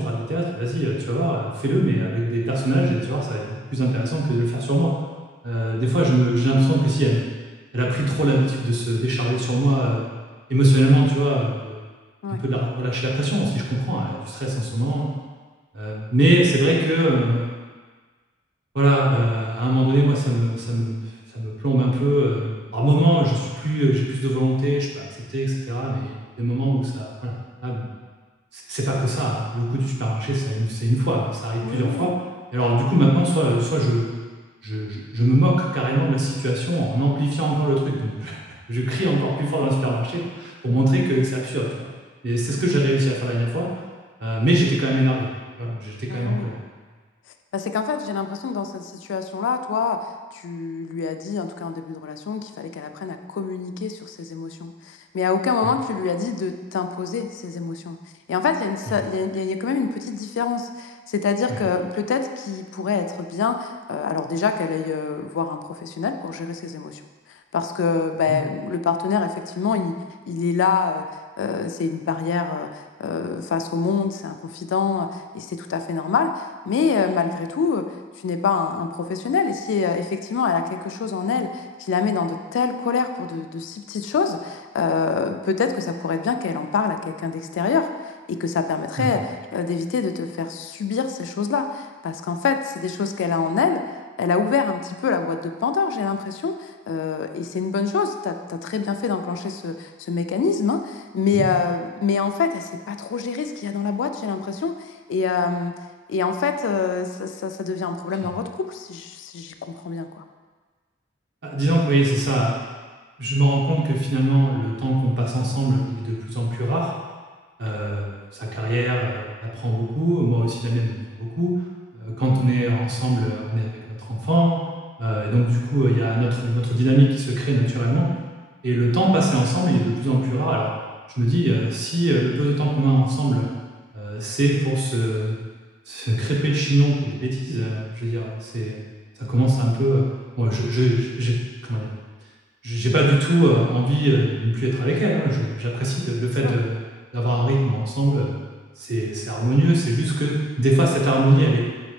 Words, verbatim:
à du théâtre, vas-y, heu, tu vas voir, fais-le, mais avec des personnages et tu vas voir, ça va être beaucoup plus intéressant que de le faire sur moi. Heu, des fois, je me j'ai l'impression que si elle elle a pris trop l'habitude de se décharger sur moi, heu, émotionnellement, tu vois? Heu, un Ouais. peu de la relâcher la pression aussi, je comprends, elle a du stress en ce moment. Heu, mais c'est vrai que, heu, voilà, heu, à un moment donné, moi, ça me ça me ça me plombe un peu, heu. Par moments, je suis plus, heu, j'ai plus de volonté, je peux accepter et cetera, mais des moments où ça voilà, là, c'est c'est pas que ça, hein. Le coup du supermarché, c'est une c'est une fois, ça arrive Oui, plusieurs fois. oui. Et alors du coup, maintenant, soit, heu, soit je je je je me moque carrément de la situation en amplifiant encore le truc, donc je crie encore plus fort dans le supermarché pour montrer que c'est absurde, tu vois? Et c'est ce que j'ai réussi à faire la dernière fois, heu, mais j'étais quand même énervé. Voilà, j'étais quand même en Mmh. colère. Bah, c'est qu'en fait, j'ai l'impression que dans cette situation-là, toi, tu lui as dit, en tout cas en début de relation, qu'il fallait qu'elle apprenne à communiquer sur ses émotions. Mais à aucun moment tu lui as dit de t'imposer ses émotions. Et en fait, il y a une sa il y a il y a il y a quand même une petite différence. C'est-à-dire Ouais. que peut-être qu'il pourrait être bien, heu, alors déjà qu'elle aille, heu, voir un professionnel pour gérer ses émotions. Parce que, Mmh. beh, le partenaire effectivement, il il est là, heu heu, c'est une barrière, heu heu, face au monde, c'est un confident et c'est tout à fait normal. Mais heu, malgré tout, heu, tu n'es pas un un professionnel et si, heu, effectivement elle a quelque chose en elle qui la met dans de telles colères pour de de si petites choses, heu, peut-être que ça pourrait être bien qu'elle en parle à quelqu'un d'extérieur et que ça permettrait, Mmh. heu, d'éviter de te faire subir ces choses-là. Parce qu'en fait, c'est des choses qu'elle a en elle. Elle a ouvert un petit peu la boîte de Pandore, j'ai l'impression, heu et c'est une bonne chose. Tu as tu as très bien fait d'enclencher ce ce mécanisme, hein. Mais heu, mais en fait, elle sait pas trop gérer ce qu'il y a dans la boîte, j'ai l'impression et hem et en fait, heu, ça ça ça devient un problème dans votre couple si j si j'y comprends bien, quoi. Bah, disons que oui, c'est ça. Je me rends compte que finalement, le temps qu'on passe ensemble est de plus en plus rare. Heu, sa carrière, heu, la prend beaucoup, moi aussi la mienne me prend beaucoup. Heu, quand on est ensemble, heu, on est avec notre enfant, heu et donc du coup, il y a notre notre dynamique qui se crée naturellement et le temps passé ensemble, il est de plus en plus rare. Alors je me dis, heu, si, heu, le peu de temps qu'on a ensemble, heu, c'est pour se se crêper le chignon pour des bêtises, heu, je veux dire, c'est ça commence un peu, heu, bon, je je j'ai comment dire? J'ai pas du tout, heu, envie, heu, de ne plus être avec elle, hein. Je j'apprécie le le fait Sûr. de d'avoir un rythme ensemble, heu, c'est c'est harmonieux. C'est juste que des fois cette harmonie, elle est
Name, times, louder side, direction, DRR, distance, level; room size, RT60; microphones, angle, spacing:
voice 1, 0.0-4.9 5.4-7.2 7.7-10.1 10.5-11.8 12.3-15.1 15.7-17.5 18.7-21.0 21.3-27.3 27.6-27.9 28.5-32.1 32.5-34.2 34.6-38.4 38.7-41.9 42.2-43.7 44.2-45.3 45.6-46.5 55.6-55.7 68.3-68.4 89.0-89.1 101.4-101.5 111.4-112.6 113.2-116.9 117.6-121.5 121.9-124.6 125.0-128.1 128.6-130.7 131.2-133.5 133.9-135.3 135.9-138.8 139.2-140.0 140.4-141.4 141.6-141.9 142.6-146.8 147.1-148.4 148.8-151.6, right 1 dB, 60° right, -2 dB, 0.8 m, -21 dB
voice 2, 31.6-32.1 42.6-42.7 46.1-46.5 47.5-50.0 50.3-58.0 58.3-67.0 67.5-70.0 70.3-71.1 71.4-77.9 78.2-93.8 94.2-105.7 106.1-110.2 122.3-122.5 146.2-146.5, left 5 dB, 80° left, 7 dB, 0.3 m, -25 dB
4.1 x 4.0 x 3.2 m, 1.4 s
head